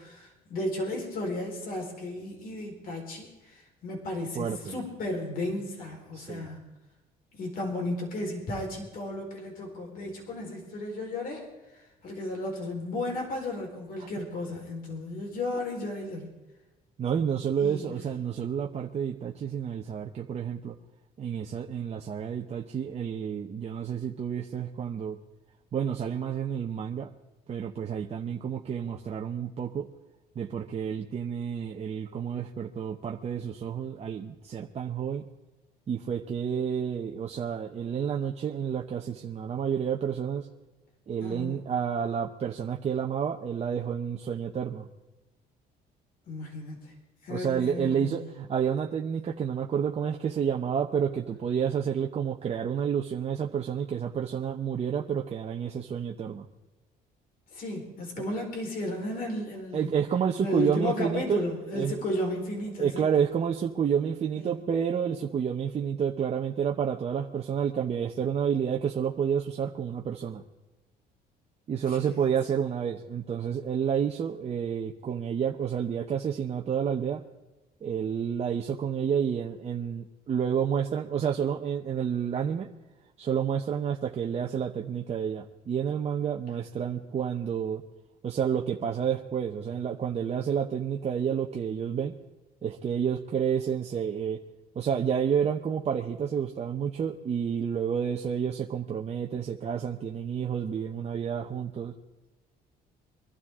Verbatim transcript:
De hecho, la historia de Sasuke y, y de Itachi me parece súper densa, o sea, sí. Y tan bonito que es Itachi, todo lo que le tocó. De hecho, con esa historia yo lloré, porque esa es la otra, soy buena para llorar con cualquier cosa, entonces yo lloré y lloré y lloré. No, y no solo eso, o sea, no solo la parte de Itachi, sino el saber que, por ejemplo, en esa en la saga de Itachi, el, yo no sé si tú viste cuando, bueno, sale más en el manga, pero pues ahí también como que mostraron un poco de por qué él tiene, él cómo despertó parte de sus ojos al ser tan joven, y fue que, o sea, él en la noche en la que asesinó a la mayoría de personas, él en, a la persona que él amaba, él la dejó en un sueño eterno. Imagínate. O sea, él, él le hizo, había una técnica que no me acuerdo cómo es que se llamaba, pero que tú podías hacerle como crear una ilusión a esa persona y que esa persona muriera, pero quedara en ese sueño eterno. Sí, es como lo que hicieron en el... En el es como el Tsukuyomi infinito. El Tsukuyomi infinito. Es, claro, es como el Tsukuyomi infinito, pero el Tsukuyomi infinito claramente era para todas las personas. El cambio, esta era una habilidad que solo podías usar con una persona. Y solo se podía hacer una vez. Entonces él la hizo eh, con ella, o sea, el día que asesinó a toda la aldea, él la hizo con ella y en, en, luego muestran, o sea, solo en, en el anime... Solo muestran hasta que él le hace la técnica a ella. Y en el manga muestran cuando, o sea, lo que pasa después. O sea, en la, cuando él le hace la técnica a ella, lo que ellos ven es que ellos crecen, se, eh, o sea, ya ellos eran como parejitas, se gustaban mucho, y luego de eso ellos se comprometen, se casan, tienen hijos, viven una vida juntos.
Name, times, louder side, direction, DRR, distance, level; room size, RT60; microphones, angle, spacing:
voice 1, 0.0-6.6 7.3-16.3 17.6-17.9 41.2-41.6 46.3-46.9 47.2-48.3 57.5-60.0 60.4-63.0 64.4-64.5 71.8-72.3, left 1 dB, 55° left, 1 dB, 4.4 m, -34 dB
voice 2, 4.3-4.7 6.1-6.5 14.0-14.1 17.0-20.8 21.2-25.2 25.7-27.1 27.5-29.9 30.3-35.2 35.9-40.5 41.1-44.9 47.3-56.5 59.7-61.4 61.7-61.9 62.8-70.4 71.7-77.2 77.8-82.7 83.2-87.8 88.2-92.1 92.6-94.4 94.7-101.9, right 7 dB, 40° right, 1 dB, 1.0 m, -30 dB
23.5 x 12.5 x 3.7 m, 1.1 s
cardioid pair, 110°, 17 cm